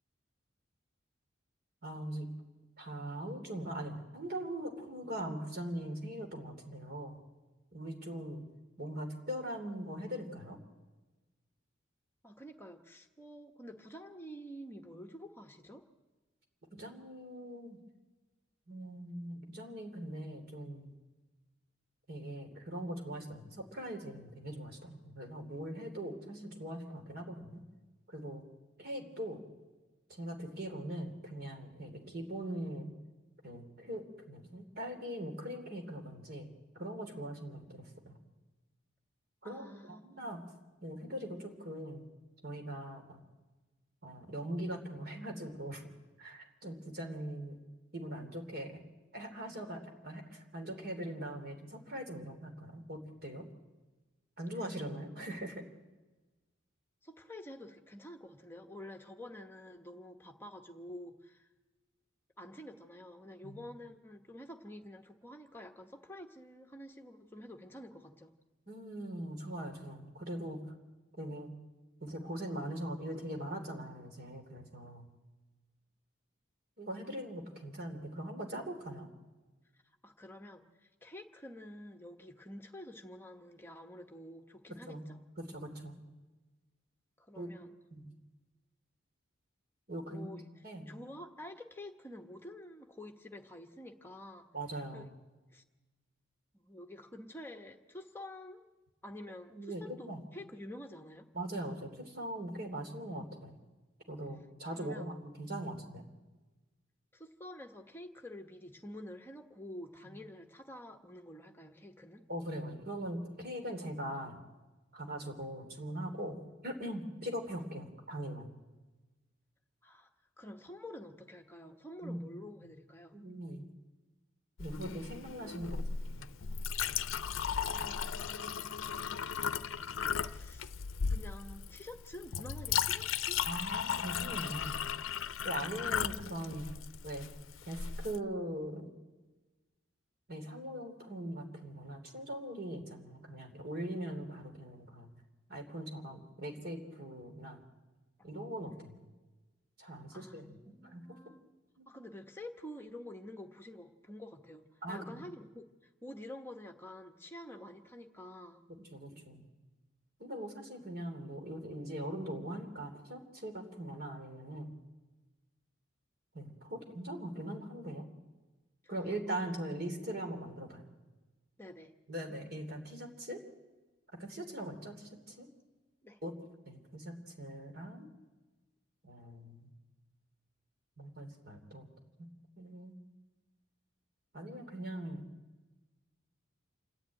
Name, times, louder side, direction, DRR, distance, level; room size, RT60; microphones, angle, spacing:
voice 1, 1.8-2.3 2.8-7.2 7.7-8.4 8.8-10.6 16.7-17.8 18.7-20.9 22.1-27.6 28.1-28.4 28.8-29.4 30.1-32.9 33.4-36.5 36.7-38.2 39.4-40.4 40.8-42.1 42.4-43.2 44.0-45.9 46.2-47.6 47.9-48.8 49.1-53.4 54.4-55.6 63.4-63.6 68.7-70.6 71.1-71.5 72.0-75.1 76.8-79.1 84.9-85.0 85.4-86.0 87.3-87.5 87.9-88.1 89.9-90.3 90.6-90.9 94.5-95.1 99.5-100.2 101.3-103.6 104.1-106.0 112.3-114.4 114.9-116.4 116.6-118.5 122.0-122.3 122.6-122.7 123.1-123.7 124.6-126.3 133.4-134.8 135.4-136.7 137.0-137.3 137.7-138.9 140.3-145.1 145.5-147.6 148.2-149.0 149.8-151.0 151.8-151.9 154.8-155.3 158.8-159.5 160.2-164.7 166.3-168.0 168.9-170.9 172.1-173.4 174.2-175.5 176.2-176.3 176.6-178.1 179.0-179.7 181.0-181.9 182.6-182.9 184.3-185.3, right 1 dB, 50° right, 3 dB, 3.0 m, -41 dB
voice 2, 12.2-15.8 39.4-40.3 55.1-55.2 57.0-61.5 62.4-68.3 80.0-85.2 87.2-87.7 90.1-90.4 90.9-94.5 94.9-95.1 95.5-95.6 96.5-98.7 99.0-101.3 104.7-105.1 107.1-112.2 119.8-120.1 120.4-123.2 127.7-129.3 130.3-130.7 131.1-133.4 148.2-148.3 150.1-151.6 151.9-158.6 171.6-171.9 176.0-176.2, left 1 dB, 10° left, 4 dB, 1.1 m, -49 dB
Chink clink, 124.6-138.2, left 7 dB, 90° left, 0.6 m, -36 dB
27.5 x 10.5 x 9.1 m, 1.2 s
head